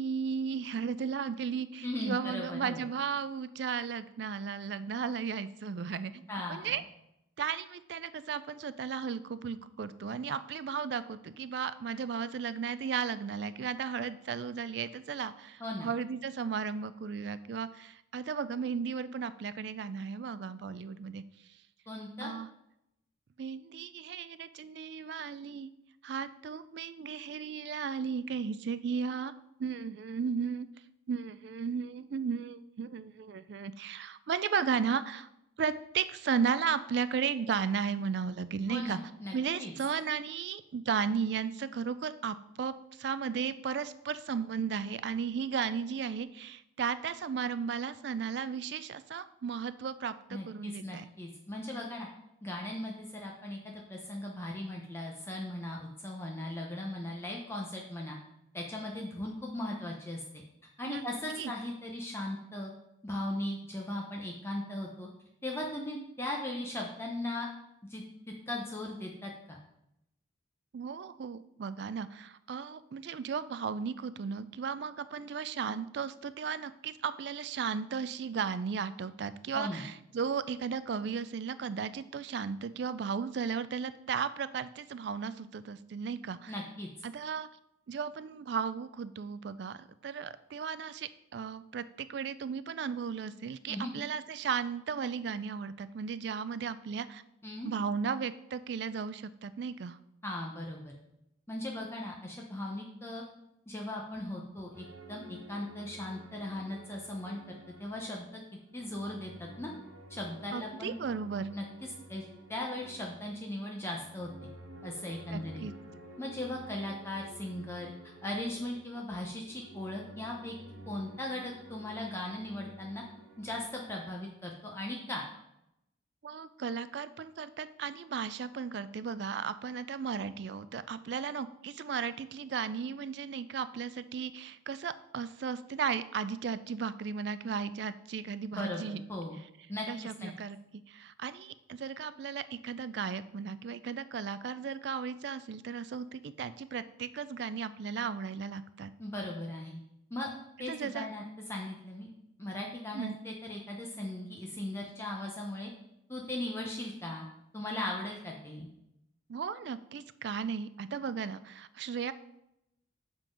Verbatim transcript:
की हळद लागली हं, किंवा मग बरोबर. माझ्या हो. भाऊच्या लग्नाला, लग्नाला यायचं आहे. म्हणजे हां. त्यानिमित्तानं कसं आपण स्वतःला हलकं-फुलकं करतो आणि आपले भाव दाखवतो, की बा माझ्या भावाचं लग्न आहे, तर या लग्नाला किंवा आता हळद चालू झाली आहे, तर चला हो ना. हळदीचा समारंभ करूया किंवा आता बघा मेहंदीवर पण आपल्याकडे गाणं आहे बघा बॉलिवूडमध्ये. अ, कोणतं? मेहंदी है रचने वाली, हाथों में गहरी लाली कैसे किया? हं, हं, हं. हं, हं, हं, हं, हं, हं, हं. म्हणजे बघा ना, प्रत्येक सणाला आपल्याकडे एक गाणं आहे म्हणावं लागेल, हो नाही का? ना. म्हणजे नक्कीच. सण आणि गाणी यांचं खरोखर आपापसामध्ये परस्पर संबंध आहे आणि ही गाणी जी आहे, त्या-त्या समारंभाला, सणाला विशेष असं महत्त्व प्राप्त करून नक्कीच, देत आहे. नक्कीच. म्हणजे बघा ना, गाण्यांमध्ये जर आपण एखादा प्रसंग भारी म्हटलं, सण म्हणा, उत्सव म्हणा, लग्न म्हणा, लाईव्ह कॉन्सर्ट म्हणा, त्याच्यामध्ये धून खूप महत्त्वाची असते. आणि असंच नक्कीच. काहीतरी शांत, भावनिक जेव्हा आपण एकांत होतो, तेव्हा तुम्ही त्यावेळी शब्दांना जित तितका जोर देतात का? हो, हो. बघा ना, अ, म्हणजे जेव्हा भावनिक होतो ना किंवा मग आपण जेव्हा शांत असतो, तेव्हा नक्कीच आपल्याला शांत अशी गाणी आठवतात किंवा हो ना. जो एखादा कवी असेल ना, कदाचित तो शांत किंवा भावूक झाल्यावर त्याला त्या प्रकारचीच भावना सुचत असतील, नाही का? नक्कीच. आता जेव्हा आपण भावूक होतो बघा, तर तेव्हा ना असे अ, प्रत्येक वेळी तुम्ही पण अनुभवलं असेल, की हं, आपल्याला असे शांतवाली गाणी आवडतात, म्हणजे ज्यामध्ये आपल्या हं. भावना व्यक्त केल्या जाऊ शकतात, नाही का? हां, बरोबर. म्हणजे बघा ना, अशा भावनिक अ, जेव्हा आपण होतो, एकदम एकांत शांत राहण्याचं असं मन करतं, तेव्हा शब्द किती जोर देतात ना. शब्दाला अगदी पण बरोबर. नक्कीच ए त्यावेळेस शब्दांची निवड जास्त होते, असं एकंदरीत. नक्कीच. मग जेव्हा कलाकार, सिंगर, अरेंजमेंट किंवा भाषेची ओळख यापैकी कोणता घटक तुम्हाला गाणं निवडताना जास्त प्रभावित करतो आणि का? मग कलाकार पण करतात आणि भाषा पण करते. बघा, आपण आता मराठी आहोत, तर आपल्याला नक्कीच मराठीतली गाणी म्हणजे नाही का आपल्यासाठी कसं असं असते ना, आई आजीच्या हातची भाकरी म्हणा किंवा आईच्या हातची एखादी भाजी, बरोबर. हो. तशा नक्कीच, नक्कीच. प्रकारची. आणि जर का आपल्याला एखादा गायक म्हणा किंवा एखादा कलाकार जर का आवडीचा असेल, तर असं होतं की त्याची प्रत्येकच गाणी आपल्याला आवडायला लागतात. बरोबर आहे. मग आता तेच जसं उदाहरणार्थ सांगितलं मी. मराठी गाणं हं. असते तर एखाद्या संगी सिंगरच्या आवाजामुळे तू ते निवडशील का? तुम्हाला आवडेल का ते? हो, नक्कीच. का नाही? आता बघा ना, श्रेया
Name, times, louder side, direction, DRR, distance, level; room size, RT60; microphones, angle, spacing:
voice 1, 0.0-6.2 6.5-6.8 7.4-21.2 22.2-22.5 23.4-25.7 26.0-29.3 29.6-30.7 31.1-35.3 35.6-39.0 39.3-51.0 60.8-61.0 61.4-61.5 70.7-86.5 87.0-87.5 87.9-97.2 97.6-100.0 110.5-111.5 115.3-115.7 126.2-139.0 139.9-140.6 140.9-148.9 150.7-151.1 152.9-153.2 159.3-162.1, right 6 dB, 60° right, 14 dB, 0.3 m, -35 dB
voice 2, 1.8-2.8 6.3-6.7 15.6-15.9 21.9-22.3 38.7-39.7 50.3-52.1 52.4-58.2 58.5-60.4 60.8-62.7 63.0-65.1 65.4-67.5 67.9-68.1 68.5-69.6 79.5-79.8 86.5-86.9 93.7-93.9 97.4-97.7 100.2-100.9 101.5-103.2 103.7-107.5 107.8-108.4 108.7-109.7 110.1-110.9 111.5-114.3 114.8-115.6 116.2-117.9 118.2-120.6 120.9-123.0 123.4-125.2 138.5-139.4 139.7-139.9 140.2-140.3 149.0-149.8 150.1-150.3 150.6-152.1 152.4-155.7 156.1-157.3 157.5-158.7, left 1 dB, 15° left, -1 dB, 0.7 m, -38 dB
sound 1, 104.7-108.3 108.6-123.6, right 1 dB, 85° right, 1.3 m, -52 dB
7.5 x 3.8 x 5.1 m, 0.83 s
head